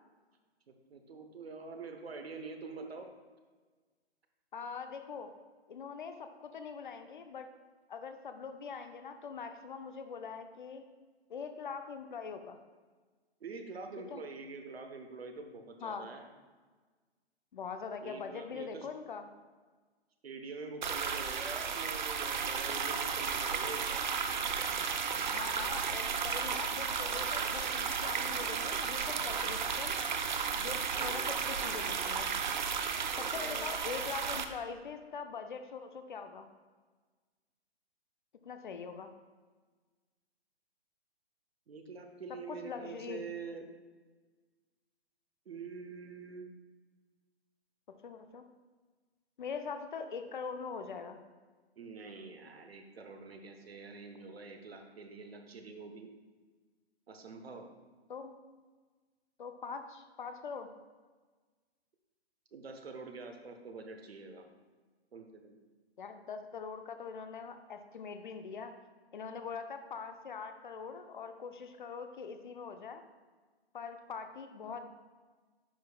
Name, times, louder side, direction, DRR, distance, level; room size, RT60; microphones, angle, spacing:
voice 1, 0.7-3.1 13.4-16.2 18.0-18.9 20.2-24.3 30.9-31.2 33.0-33.7 41.7-43.7 45.5-46.5 51.8-56.1 57.1-57.7 62.5-64.4 65.1-65.6, right 4 dB, 65° right, 5 dB, 0.9 m, -46 dB
voice 2, 4.5-5.3 5.7-7.5 7.9-10.9 11.3-12.6 14.1-14.2 15.8-16.1 17.5-19.3 25.3-30.0 30.5-32.3 33.2-36.5 38.4-39.1 42.5-43.2 48.0-48.4 49.4-51.2 58.1-58.3 59.4-60.7 66.0-68.7 69.1-73.0 73.7-74.9, left 5 dB, 50° left, 8 dB, 0.5 m, -43 dB
water stream, 20.8-34.4, right 6 dB, 45° right, 0.5 m, -34 dB
10.0 x 4.6 x 2.2 m, 1.4 s
figure-of-eight pair, 125°, 33 cm